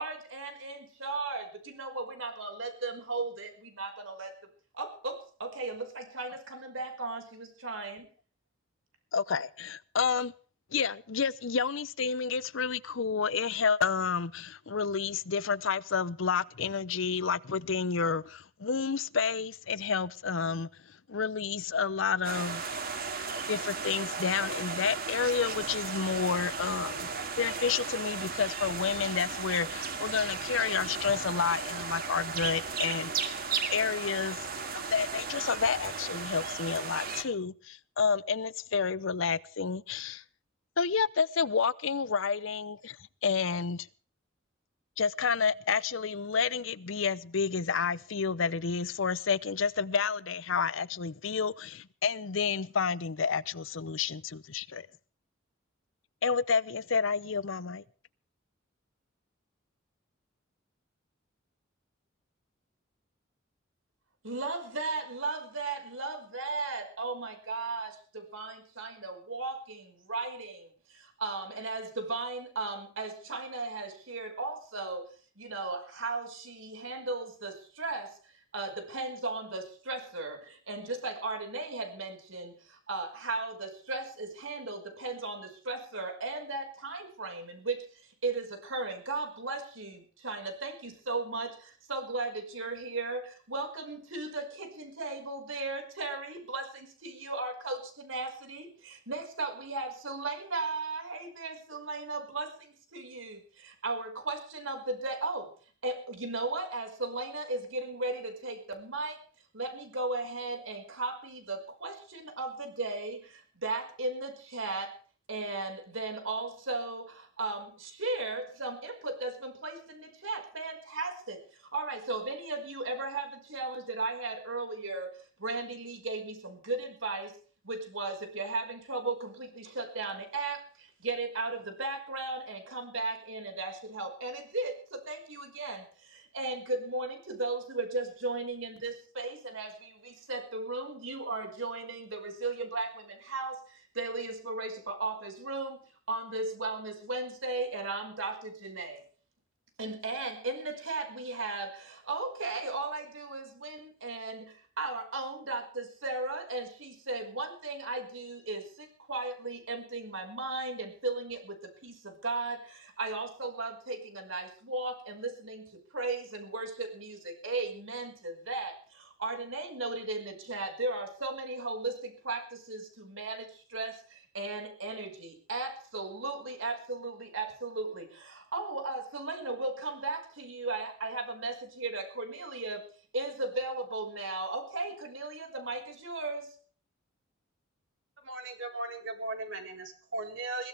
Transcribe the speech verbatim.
and in charge. But you know what? We're not going to let them hold it. We're not going to let them. Oh, oops. Okay, it looks like China's coming back on. She was trying. Okay. Um. Yeah, just yoni steaming. It's really cool. It helps um release different types of blocked energy, like within your womb space. It helps um release a lot of different things down in that area, which is more um beneficial to me because for women, that's where we're gonna carry our stress a lot in like our gut and areas of that nature. So that actually helps me a lot too. Um, and it's very relaxing. So, yeah, that's it. Walking, writing, and just kind of actually letting it be as big as I feel that it is for a second, just to validate how I actually feel, and then finding the actual solution to the stress. And with that being said, I yield my mic. Love that, love that, love that. Oh my gosh, Divine China, walking, writing. Um, and as Divine, um, as China has shared also, you know, how she handles the stress uh, depends on the stressor. And just like Ardenae had mentioned, uh, how the stress is handled depends on the stressor and that time frame in which it is occurring. God bless you, China. Thank you so much. So glad that you're here. Welcome to the kitchen table there, Terry. Blessings to you, our coach Tenacity. Next up, we have Selena. Hey there, Selena. Blessings to you. Our question of the day. Oh, and you know what? As Selena is getting ready to take the mic, let me go ahead and copy the question of the day back in the chat, and then also um, share some input that's been placed in the chat. Fantastic. All right, so if any of you ever have the challenge that I had earlier, Brandy Lee gave me some good advice, which was if you're having trouble, completely shut down the app, get it out of the background, and come back in, and that should help. And it did, so thank you again. And good morning to those who are just joining in this space. And as we reset the room, you are joining the Resilient Black Women House Daily Inspiration for Authors Room on this Wellness Wednesday. And I'm Doctor Janae. And, and in the chat, we have, okay, all I do is win, and our own Doctor Sarah. And she said, one thing I do is sit quietly, emptying my mind and filling it with the peace of God. I also love taking a nice walk and listening to praise and worship music. Amen to that. Ardenae noted in the chat, there are so many holistic practices to manage stress and energy. Absolutely, absolutely, absolutely. Oh, uh, Selena, we'll come back to you. I, I have a message here that Cornelia is available now. Okay, Cornelia, the mic is yours. Good morning, good morning, good morning. My name is Cornelia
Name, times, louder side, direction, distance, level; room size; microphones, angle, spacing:
voice 1, 0.0-4.3 4.7-8.1 64.2-75.0 75.4-78.2 78.5-87.8 88.2-105.5 105.8-109.2 109.5-114.9 115.3-121.4 121.7-125.1 125.4-127.4 127.6-145.8 146.1-149.0 149.8-182.8 183.1-186.6, right 3 dB, 85° right, 5.3 m, -36 dB
voice 2, 9.1-10.3 10.7-20.7 21.1-22.6 23.5-27.1 27.4-33.4 33.7-34.4 34.7-40.2 40.8-43.0 43.2-43.9 45.0-54.9 56.2-57.8, left 5 dB, 75° left, 0.7 m, -30 dB
sound 1, 22.2-37.2, right 5 dB, 50° right, 2.2 m, -35 dB
voice 3, 188.2-190.7, right 2 dB, 70° right, 4.3 m, -37 dB
22.5 x 16.0 x 3.5 m
head